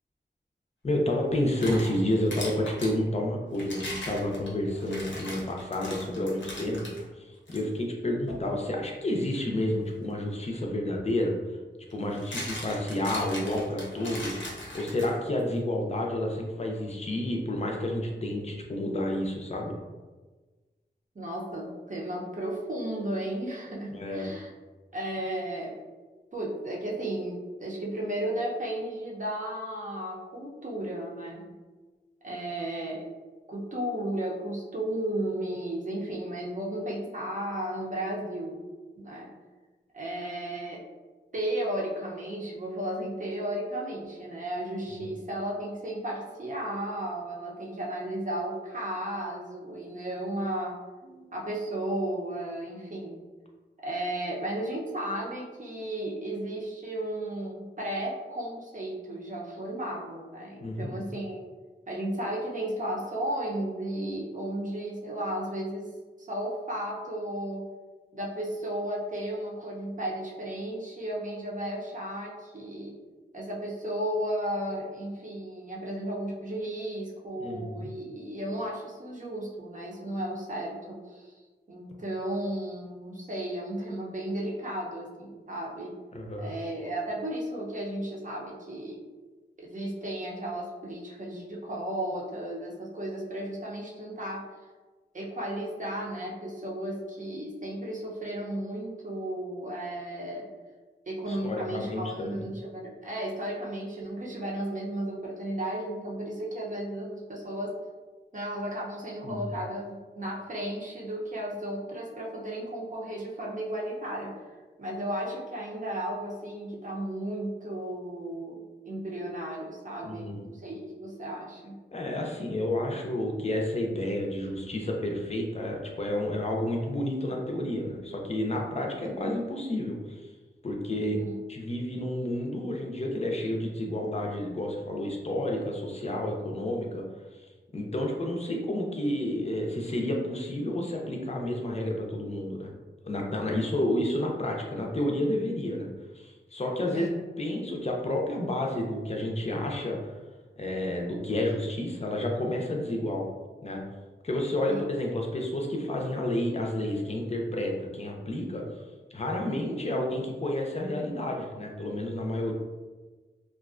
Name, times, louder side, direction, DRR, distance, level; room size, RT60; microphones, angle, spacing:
voice 1, 0.8-11.6 11.9-14.4 14.7-19.7 23.9-24.3 44.9-45.1 60.6-61.0 77.4-77.9 86.1-86.5 101.3-102.5 109.2-109.6 120.0-120.5 121.9-130.3 130.6-131.2 131.5-137.0 137.7-142.7 143.0-145.9 146.1-147.1 147.4-150.2 150.6-153.3 153.6-153.8 154.2-158.6 159.1-162.5, left 1 dB, 35° left, 1 dB, 0.5 m, -30 dB
sound 1, 1.3-3.0 3.5-7.0 7.5-7.6 8.3-8.5 10.6-10.7 11.9-15.4, left 1 dB, 80° left, 0.6 m, -39 dB
voice 2, 21.1-24.5 24.9-25.7 26.3-31.4 32.2-33.1 33.5-38.6 39.0-39.3 39.9-40.8 41.3-50.8 51.0-53.2 53.8-61.4 61.9-65.9 66.3-67.6 68.1-73.0 73.3-81.3 81.7-86.0 86.4-89.0 89.6-94.4 95.1-100.5 101.1-107.8 108.3-114.3 114.8-121.8 129.2-129.3 131.0-131.4 146.9-147.2 154.7-154.9, right 1 dB, 45° right, -3 dB, 0.6 m, -34 dB
2.4 x 2.1 x 2.4 m, 1.3 s
cardioid pair, 40°, 19 cm